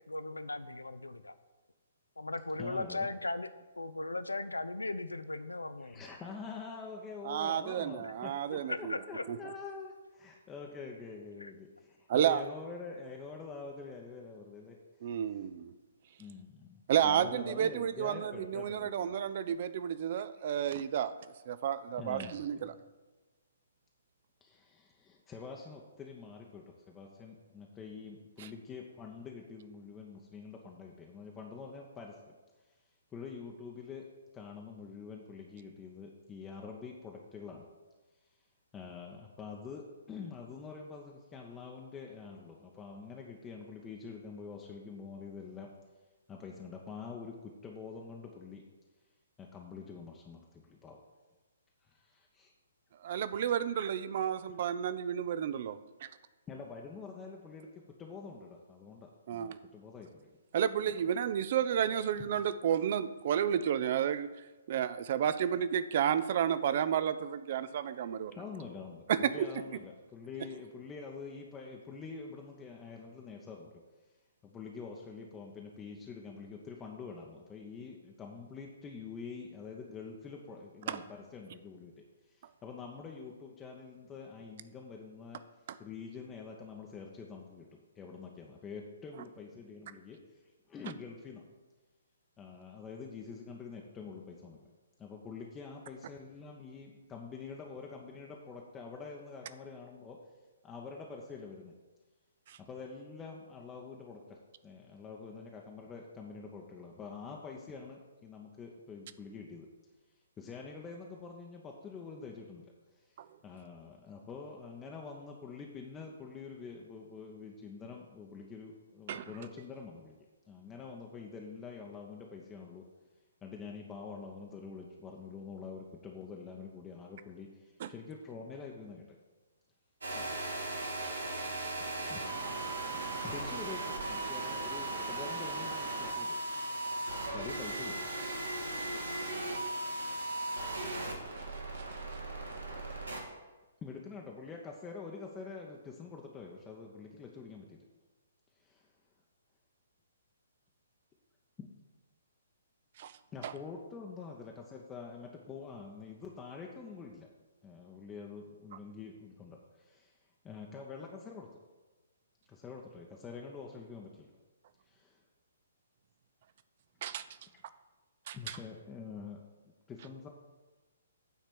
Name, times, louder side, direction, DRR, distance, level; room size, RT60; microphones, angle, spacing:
voice 1, 0.1-1.3 2.2-3.5 3.8-6.0 8.7-9.2 11.4-11.5, left 2 dB, 75° left, 14 dB, 0.4 m, -37 dB
voice 2, 2.6-3.1 5.8-15.2 16.2-19.1 22.0-22.7 24.4-32.2 33.1-34.0 34.3-37.6 38.7-45.7 46.3-48.6 49.4-51.0 51.8-52.5 54.5-54.6 56.5-57.7 58.0-60.3 68.4-73.7 74.4-81.9 82.3-85.4 85.8-87.7 88.0-90.2 90.7-91.4 92.4-94.7 95.0-100.2 100.6-101.7 102.6-109.7 110.4-112.7 113.0-113.1 113.4-120.1 120.5-122.8 123.4-129.0 130.1-130.3 131.9-136.4 137.3-138.1 143.8-147.8 148.6-148.9 151.6-151.7 153.3-157.3 157.6-160.2 160.4-161.5 162.5-164.3 164.9-165.2 168.3-169.4 169.9-170.3, left 5 dB, 15° left, 0 dB, 0.7 m, -46 dB
voice 3, 7.2-8.9 9.3-9.5 12.1-12.4 15.0-15.7 16.9-21.1 21.5-22.7 28.4-28.5 53.0-56.1 59.3-59.6 60.5-64.3 64.7-68.3 69.1-69.5 80.9-81.0 102.5-102.6 113.2-113.3 119.1-119.2 127.8-127.9 131.0-131.1 131.5-131.7 139.9-140.2 140.8-141.1 153.0-153.1 153.4-153.5 167.0-167.2 168.3-168.6, right 9 dB, 45° right, 14 dB, 0.4 m, -31 dB
sound 1, 130.0-143.2, right 2 dB, 70° right, 1.6 m, -37 dB
9.1 x 4.3 x 6.8 m, 1.2 s
figure-of-eight pair, 125°, 0 cm